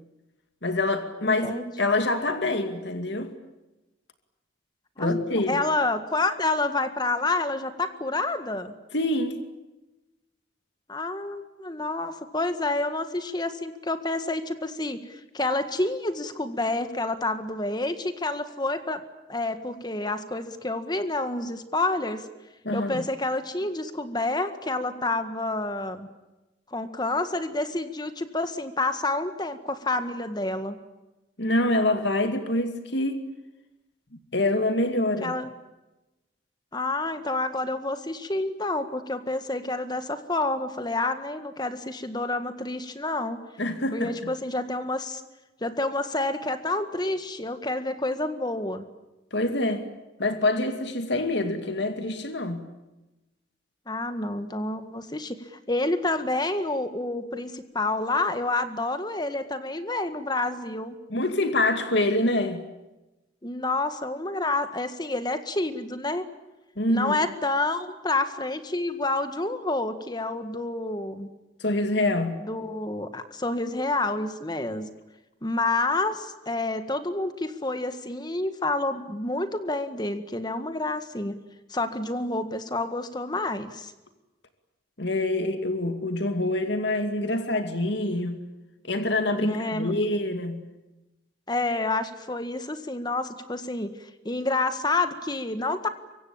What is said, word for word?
Mas ela, mas ela já tá bem, entendeu? Ela teve. Ela, quando ela vai para lá, ela já tá curada? Sim. Ah, nossa, pois é, eu não assisti assim porque eu pensei, tipo assim, que ela tinha descoberto que ela estava doente e que ela foi para. É, porque as coisas que eu vi, né, uns spoilers, eu pensei Aham. que ela tinha descoberto que ela estava com câncer e decidiu, tipo assim, passar um tempo com a família dela. Não, ela vai depois que ela Que melhora. ela... Ah, então agora eu vou assistir então, porque eu pensei que era dessa forma. Eu falei, ah, nem não quero assistir dorama triste, não. Porque, tipo assim, já tem umas, já tem uma série que é tão triste, eu quero ver coisa boa. Pois é. Mas pode assistir sem medo, que não é triste, não. Ah, não, então eu vou assistir. Ele também, o, o principal lá, eu adoro ele, ele também veio no Brasil. Muito simpático ele, né? Nossa, uma graça. É assim, ele é tímido, né? Não é Uhum. tão pra frente igual o Jun-ho, que é o do Sorriso real. do Sorriso Real, isso mesmo. Mas é, todo mundo que foi assim falou muito bem dele, que ele é uma gracinha. Só que o Jun-ho o pessoal gostou mais. É, o, o John Ho, ele é mais engraçadinho, entra na É, brincadeira. é, eu acho que foi isso assim, nossa, tipo assim, e engraçado que não tá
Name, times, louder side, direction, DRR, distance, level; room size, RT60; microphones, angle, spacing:
voice 1, 0.6-3.3 5.0-5.6 8.9-9.4 22.6-23.1 31.4-33.2 34.3-35.3 43.6-44.3 49.3-49.8 50.2-52.7 61.1-62.6 66.8-67.2 71.6-72.4 85.0-88.4 88.8-90.7, left 2 dB, 60° left, 7 dB, 2.4 m, -26 dB
voice 2, 1.2-1.9 5.0-8.7 10.9-19.0 19.3-22.3 22.7-26.1 26.7-30.8 35.2-35.5 36.7-43.4 43.9-45.2 45.6-48.8 53.9-61.0 63.4-66.3 66.9-71.3 72.4-74.9 75.4-81.4 81.7-83.9 89.4-89.9 91.5-95.9, left 2 dB, 20° left, 9 dB, 1.8 m, -29 dB
24.5 x 24.0 x 8.8 m, 1.0 s
head